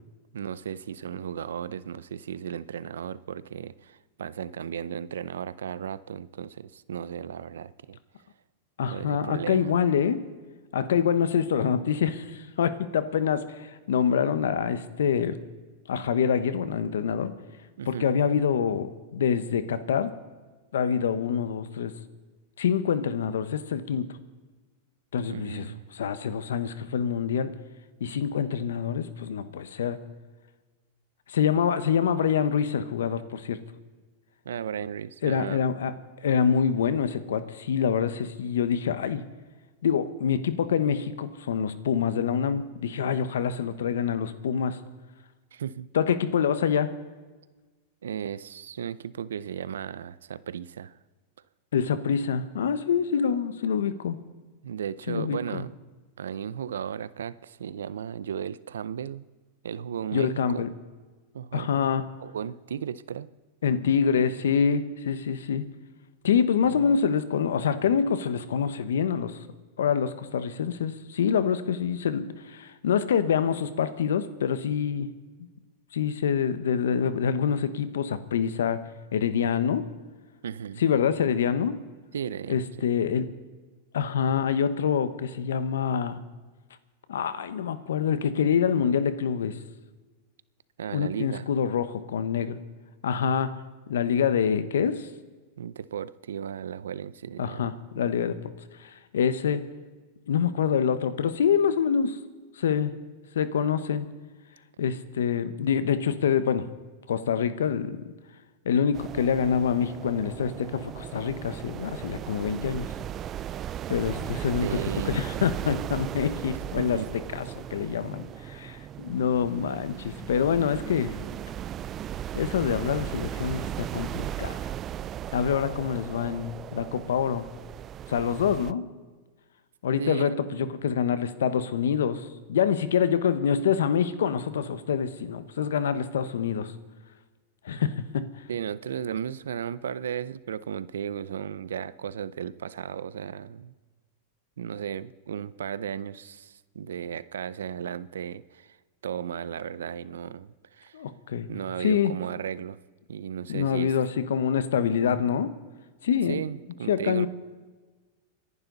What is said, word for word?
No sé si son los jugadores, no sé si es el entrenador, porque pasan cambiando de entrenador a cada rato, entonces no sé la verdad que cuál es el Ajá, acá problema. igual, ¿eh? Acá igual no sé esto, las noticias. Ahorita apenas nombraron a este, a Javier Aguirre, bueno, el entrenador, porque Ujú. había habido desde Qatar, ha habido uno, dos, tres, cinco entrenadores, este es el quinto. Entonces dices, Mm, o sea, hace dos años que fue el mundial y cinco entrenadores, pues no puede ser. Se llamaba, se llama Brian Ruiz el jugador, por cierto. ah, Brian Reese, Era, era, ajá. ah, era muy bueno ese cuate, sí, la verdad es que sí, yo dije, ay, digo, mi equipo acá en México son los Pumas de la UNAM, dije, ay, ojalá se lo traigan a los Pumas. ¿Tú a qué equipo le vas allá? Es un equipo que se llama Saprissa. El Saprissa. Ah, sí, sí lo, sí lo ubico, De sí lo hecho, bueno, ubico. hay un jugador acá que se llama Joel Campbell. Él jugó en Joel Campbell. México. Ajá. Jugó Ajá, en Tigres, creo. en Tigres, sí, sí, sí, sí. Sí, pues más o menos se les conoce, o sea, acá en México se les conoce bien a los, ahora a los costarricenses. Sí, la verdad es que sí, se- no es que veamos sus partidos, pero sí, sí sé de, de- de- de algunos equipos, Aprisa, Herediano, sí, Ujú. ¿verdad? Es Herediano. Sí, era ya, sí. Este, el- ajá, hay otro que se llama, ay, no me acuerdo, el que quería ir al Mundial de Clubes. Ah, la Uno que tiene Liga escudo rojo con negro. Ajá, la liga de, ¿qué es? Deportiva Alajuelense se llama. Ajá, la liga de deportes. Ese, no me acuerdo del otro, pero sí, más o menos se, se conocen. Este, de, de hecho ustedes, bueno, Costa Rica, el, el único que le ha ganado a México en el Estadio Azteca fue Costa Rica hace, hace como veinte años. Pero este es el único equipo que le gana a México, el Aztecaso que le llaman. No manches, pero bueno, es que eso de hablar de selecciones está complicado. A ver ahora cómo les va en la Copa Oro. O sea, los dos, ¿no? Ahorita el reto, Sí, pues yo creo que es ganarle a Estados Unidos. Ya ni siquiera yo creo que ni ustedes a México, nosotros a ustedes, sino pues es ganarle a Estados Unidos. sí, nosotros hemos ganado un par de veces, pero como te digo, son ya cosas del pasado, o sea, no sé, un par de años de acá hacia adelante, todo mal, la verdad, y no, Ok, no ha habido como sí, arreglo. Y no sé no ha si habido es, así como una estabilidad, ¿no? Sí, sí, sí, como te acá digo, en-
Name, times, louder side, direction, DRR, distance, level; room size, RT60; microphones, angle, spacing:
voice 1, 0.3-8.0 8.9-9.7 17.8-18.1 25.3-25.8 34.4-35.7 45.5-45.9 48.0-51.0 54.6-55.7 56.2-59.3 59.6-60.6 61.3-61.8 62.2-63.3 64.2-64.3 66.6-67.0 80.4-80.8 82.1-82.9 90.8-91.5 95.6-97.7 114.6-115.2 116.8-117.1 130.0-130.7 138.5-143.7 144.6-148.8 149.0-151.0 151.5-152.8 153.1-153.9 156.3-157.3, right 8 dB, 90° right, 18 dB, 0.6 m, -35 dB
voice 2, 8.8-10.2 10.7-15.4 15.9-17.3 17.9-20.1 20.7-21.9 22.6-24.1 25.1-27.5 28.0-30.0 31.3-33.6 35.2-35.9 36.2-39.2 39.8-44.8 45.9-46.9 51.7-54.2 55.1-55.6 60.1-60.7 61.5-62.0 63.6-65.7 66.2-69.4 69.8-75.1 75.9-78.8 79.1-79.9 80.8-81.8 82.5-83.3 83.9-86.2 87.1-89.6 90.9-92.6 93.0-93.5 93.9-95.1 97.4-98.4 98.8-99.6 100.3-102.2 102.6-103.0 103.3-104.1 104.8-106.7 107.1-108.0 108.6-112.9 113.9-114.8 115.0-117.0 117.3-121.2 122.3-124.7 125.3-127.4 128.1-128.8 129.8-136.7 137.6-138.3 150.9-151.5 151.8-152.1 153.5-155.5 156.0-156.4 156.9-157.3, left 7 dB, 85° left, 12 dB, 1.2 m, -26 dB
sound 1, 108.9-128.7, right 11 dB, 30° right, 0.4 m, -37 dB
27.5 x 11.0 x 4.0 m, 1.3 s
hypercardioid pair, 120°, 0 cm